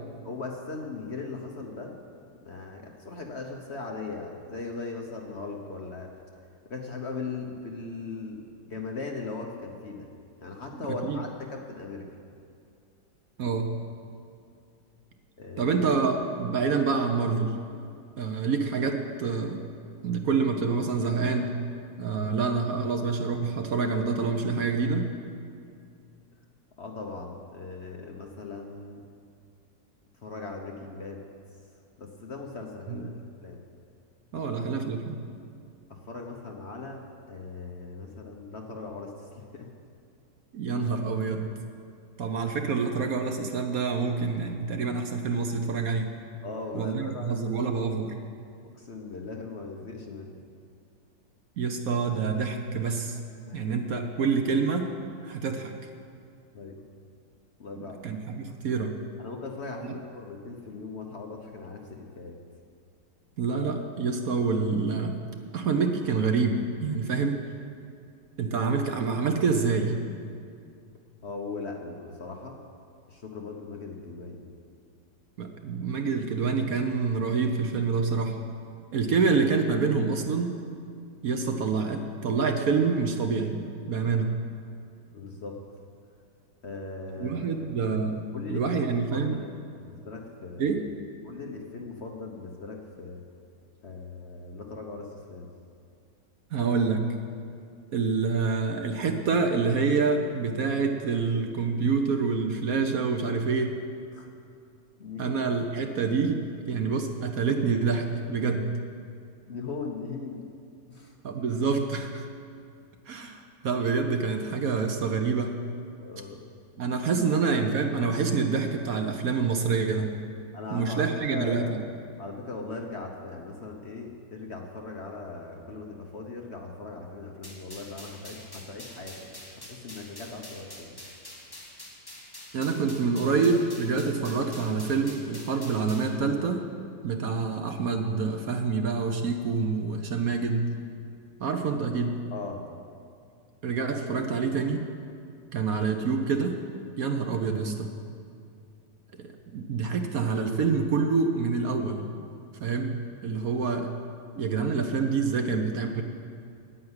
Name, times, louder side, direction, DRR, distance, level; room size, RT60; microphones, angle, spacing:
voice 1, 0.2-2.0 2.4-6.1 6.7-8.4 8.7-10.1 10.4-12.1 13.4-13.6 15.4-15.7 26.8-29.0 30.2-31.2 32.0-33.1 33.4-33.6 35.9-39.7 46.4-47.8 48.6-50.3 53.5-53.7 56.5-56.8 57.6-58.0 59.2-62.4 71.2-72.6 73.1-74.4 85.1-85.6 86.6-87.7 88.3-88.6 89.1-89.5 89.8-90.7 91.2-93.2 93.8-95.5 104.1-104.3 105.0-105.4 109.5-110.4 110.9-111.2 116.0-116.4 117.0-117.3 120.5-121.8 122.2-129.3 129.6-131.0 142.3-142.6, left 3 dB, 45° left, 1 dB, 1.1 m, -39 dB
voice 2, 13.4-13.7 15.6-17.6 18.2-19.7 20.0-21.6 22.0-25.1 32.9-33.1 34.3-35.2 40.5-41.5 42.2-46.1 46.7-48.2 51.6-53.2 53.5-54.9 55.2-55.8 57.8-58.9 59.8-59.9 63.4-65.2 65.5-67.4 68.4-69.9 75.4-78.4 78.9-80.5 81.2-83.6 83.9-84.3 87.2-88.2 88.5-89.4 90.6-90.8 96.5-97.0 97.9-103.8 105.2-108.7 111.2-112.3 113.1-115.6 116.8-120.1 120.7-121.8 132.5-136.7 137.0-140.6 141.4-142.2 143.6-144.8 145.5-146.6 147.0-147.9 149.2-152.0 152.6-153.0 153.2-153.9 154.3-156.0, right 5 dB, 60° right, 5 dB, 1.2 m, -27 dB
sound 1, 127.4-136.1, left 1 dB, 15° left, 1.6 m, -46 dB
9.6 x 8.3 x 9.7 m, 2.4 s
omnidirectional pair, 1.9 m